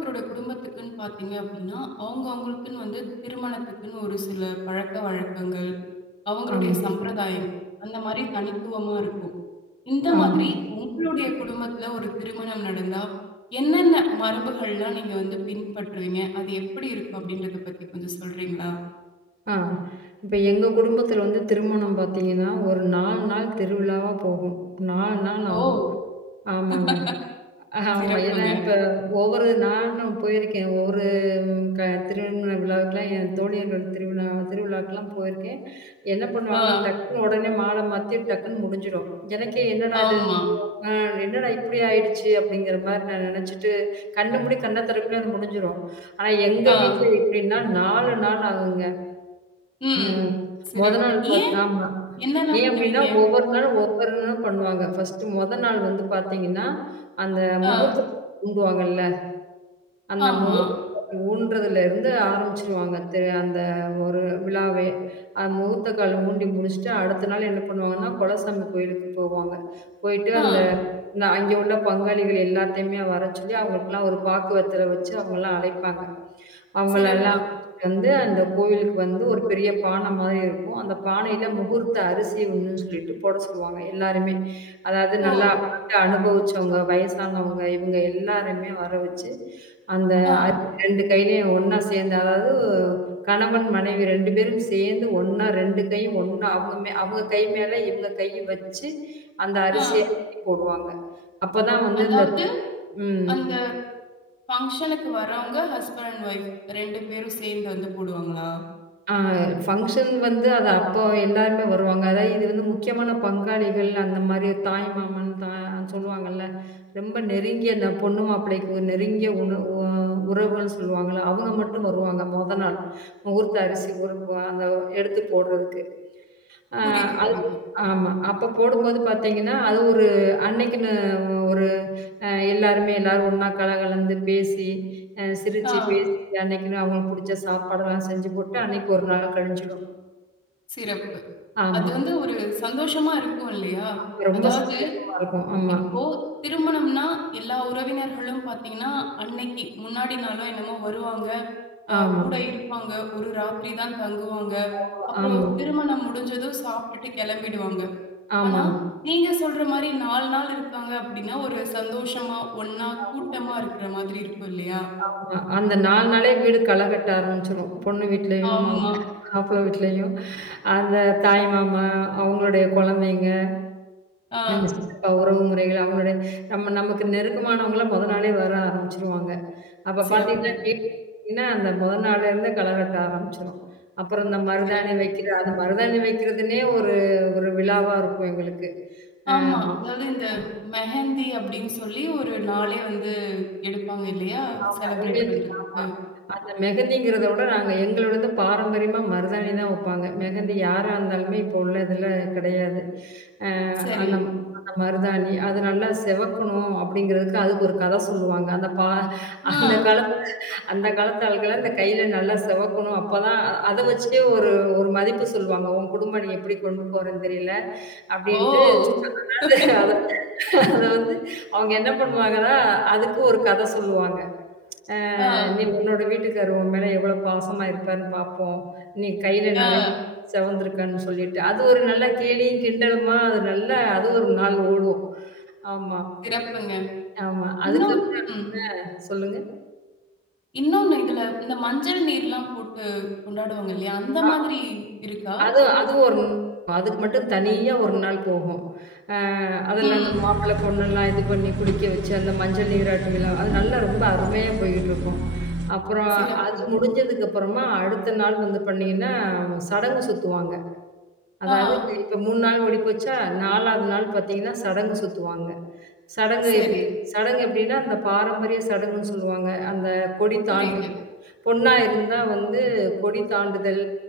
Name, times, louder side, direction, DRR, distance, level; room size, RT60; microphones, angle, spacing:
voice 1, 0.0-5.7 6.3-7.5 7.8-9.3 9.9-13.1 13.5-17.5 17.9-18.8 25.5-25.9 28.0-28.6 36.5-36.9 39.9-40.5 46.6-47.0 49.8-50.2 50.7-50.9 51.2-51.5 52.2-53.2 57.6-58.0 60.2-60.7 70.3-70.7 77.0-77.4 85.2-85.6 90.2-90.5 99.7-100.0 102.0-102.6 103.3-103.7 104.5-106.4 106.7-108.6 126.8-127.4 135.6-136.0 140.8-141.2 141.7-144.0 144.3-144.9 145.7-146.2 146.4-151.4 151.9-154.7 155.2-157.9 158.4-158.7 159.0-164.9 168.4-169.0 174.3-174.7 180.1-180.6 184.7-185.1 189.3-195.4 195.7-195.9 203.8-204.2 209.4-209.9 218.3-218.9 219.4-219.5 225.2-225.5 229.5-230.0 236.2-236.9 237.6-238.5 240.5-245.5 249.8-250.2 256.2-256.7 261.5-261.9 266.5-266.9 270.5-270.9, left 2 dB, 30° left, 1 dB, 6.9 m, -26 dB
voice 2, 6.5-6.8 10.1-10.4 19.5-19.9 20.2-25.8 26.4-27.0 27.7-49.0 50.0-50.3 50.7-52.1 52.5-56.8 57.2-57.9 58.4-59.2 60.1-60.6 60.9-65.0 65.3-69.6 70.0-70.8 71.1-76.1 76.5-77.4 77.8-85.5 85.9-89.4 89.9-90.5 90.8-93.0 93.2-98.9 99.4-100.0 100.4-101.0 101.4-102.3 102.9-103.5 109.1-125.8 126.7-127.4 127.7-134.9 135.2-139.8 141.6-141.9 144.2-144.6 145.0-145.9 151.9-152.3 154.7-155.6 158.3-158.8 163.0-163.4 165.0-168.8 169.2-173.6 174.5-174.7 175.0-179.4 179.8-180.7 181.2-183.5 184.0-188.7 189.3-189.8 190.3-190.4 194.6-195.9 196.3-204.4 204.7-218.8 219.2-224.3 224.9-228.6 228.9-229.8 230.3-235.0 235.6-236.1 237.2-238.2 238.5-239.4 244.2-244.4 245.4-260.6 261.4-265.6 266.2-270.8 271.5-273.9, right 1 dB, 55° right, 4 dB, 4.0 m, -22 dB
sound 1, 250.1-255.7, right 2 dB, 75° right, 1.1 m, -28 dB
26.0 x 24.0 x 7.7 m, 1.2 s
head